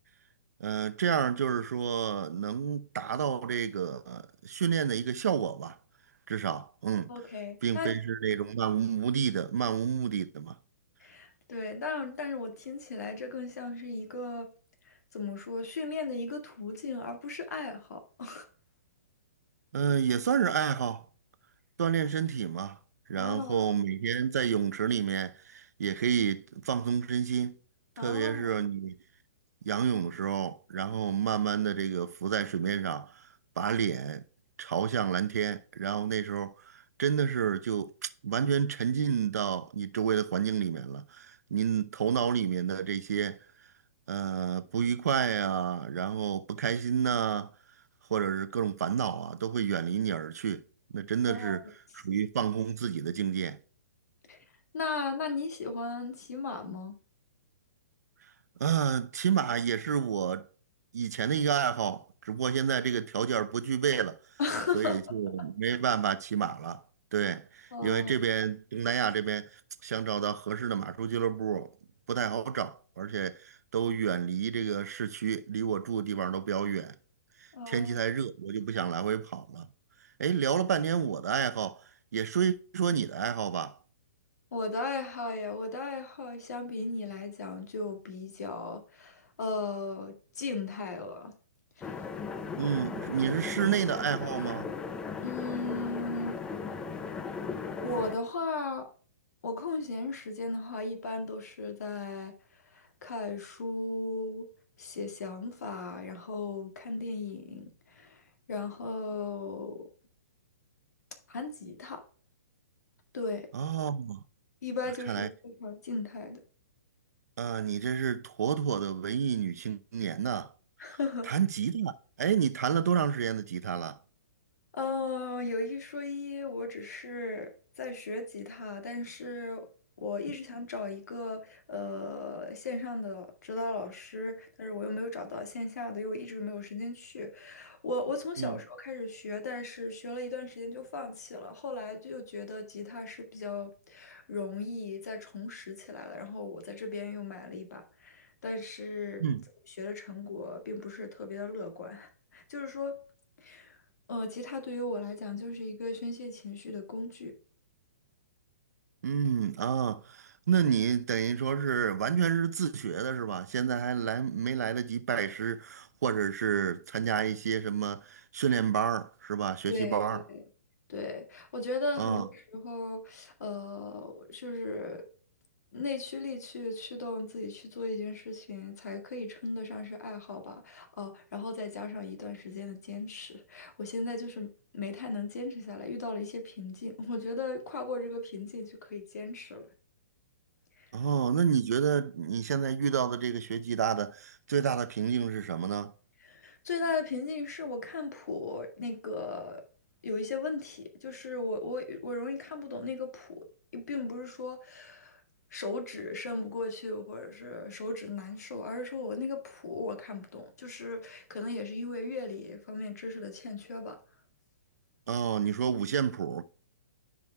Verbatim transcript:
呃，这样就是说能达到这个呃训练的一个效果吧，至少，嗯，OK，并非但是那种漫无目的的、漫无目的的嘛。对，但但是我听起来这更像是一个怎么说训练的一个途径，而不是爱好。嗯、也算是爱好，锻炼身体嘛。然后哦每天在泳池里面也可以放松身心，特别是哦你仰泳的时候，然后慢慢的这个浮在水面上，把脸朝向蓝天，然后那时候真的是就完全沉浸到你周围的环境里面了，您头脑里面的这些呃不愉快呀，然后不开心呐、或者是各种烦恼啊，都会远离你而去。那真的是哦，属于放空自己的境界。那那你喜欢骑马吗？啊，骑马也是我以前的一个爱好，只不过现在这个条件儿不具备了，所以就没办法骑马了。对，因为这哦边东南亚这边想找到合适的马术俱乐部不太好找，而且都远离这个市区，离我住的地方都比较远。天气太哦，热，我就不想来回跑了。哎，聊了半天我的爱好，也说一说你的爱好吧。我的爱好呀，我的爱好相比你来讲就比较呃静态了。嗯，你是室内的爱好吗？嗯，我的话，我空闲时间的话，一般都是在看书、写想法，然后看电影，然后弹吉他。对，哦，一般就是看来非常静态的。啊，你这是妥妥的文艺女青年呐。弹吉他，哎，你弹了多长时间的吉他了？呃，有一说一，我只是在学吉他，但是我一直想找一个呃线上的指导老师，但是我又没有找到线下的，因为我一直没有时间去。我我从小时嗯候开始学，但是学了一段时间就放弃了，后来就觉得吉他是比较容易再重拾起来了，然后我在这边又买了一把，但是嗯，学的成果并不是特别的乐观，就是说。呃，吉他对于我来讲就是一个宣泄情绪的工具。嗯啊，那你等于说是完全是自学的是吧？现在还来没来得及拜师，或者是参加一些什么训练班儿是吧？学习班儿对，对，我觉得很多啊，时候，呃，就是内驱力去驱动自己去做一件事情，才可以称得上是爱好吧。哦，然后再加上一段时间的坚持，我现在就是没太能坚持下来，遇到了一些瓶颈。我觉得跨过这个瓶颈就可以坚持了。哦，那你觉得你现在遇到的这个学吉他的最大的瓶颈是什么呢？最大的瓶颈是我看谱那个有一些问题，就是我我我容易看不懂那个谱，并不是说手指伸不过去或者是手指难受，而是说我那个谱我看不懂，就是可能也是因为乐理方面知识的欠缺吧。哦，你说五线谱。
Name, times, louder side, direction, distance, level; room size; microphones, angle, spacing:
voice 1, 0.6-5.8 6.3-7.1 7.6-10.6 19.7-21.0 21.8-22.8 23.1-27.6 28.0-29.0 29.6-33.2 33.6-34.2 34.6-43.4 44.1-47.5 48.1-50.6 50.9-51.6 51.9-53.6 58.6-60.4 60.9-64.2 64.7-66.8 67.1-69.5 69.8-71.7 72.1-76.9 77.7-79.7 80.2-81.8 82.1-83.7 92.6-94.7 113.5-114.2 115.1-115.3 117.4-120.5 121.3-124.0 138.4-138.6 149.2-149.4 159.0-170.2 172.0-172.3 190.9-195.9 215.1-216.4, right 8 dB, 75° right, 0.7 m, -29 dB
voice 2, 7.1-7.9 11.0-14.5 14.9-18.5 23.2-23.8 28.0-28.7 51.3-51.6 54.3-54.4 54.7-57.0 64.4-65.0 67.7-68.1 77.5-78.0 84.5-91.3 91.8-91.9 93.3-93.4 95.2-96.4 97.8-98.9 99.4-102.3 102.7-104.5 104.8-108.2 108.5-109.8 111.3-112.0 113.1-113.5 114.6-116.4 120.8-121.3 124.7-127.5 127.8-129.7 130.0-149.2 149.8-153.0 153.4-153.8 154.1-157.3 169.7-170.4 170.9-175.0 175.7-189.7 196.2-199.6 200.0-203.5 203.7-205.2 205.5-214.0, left 3 dB, 80° left, 2.0 m, -36 dB
sound 1, 91.8-98.2, left 5 dB, 10° left, 0.4 m, -37 dB
13.5 x 5.1 x 2.3 m
hypercardioid pair, 160°, 9 cm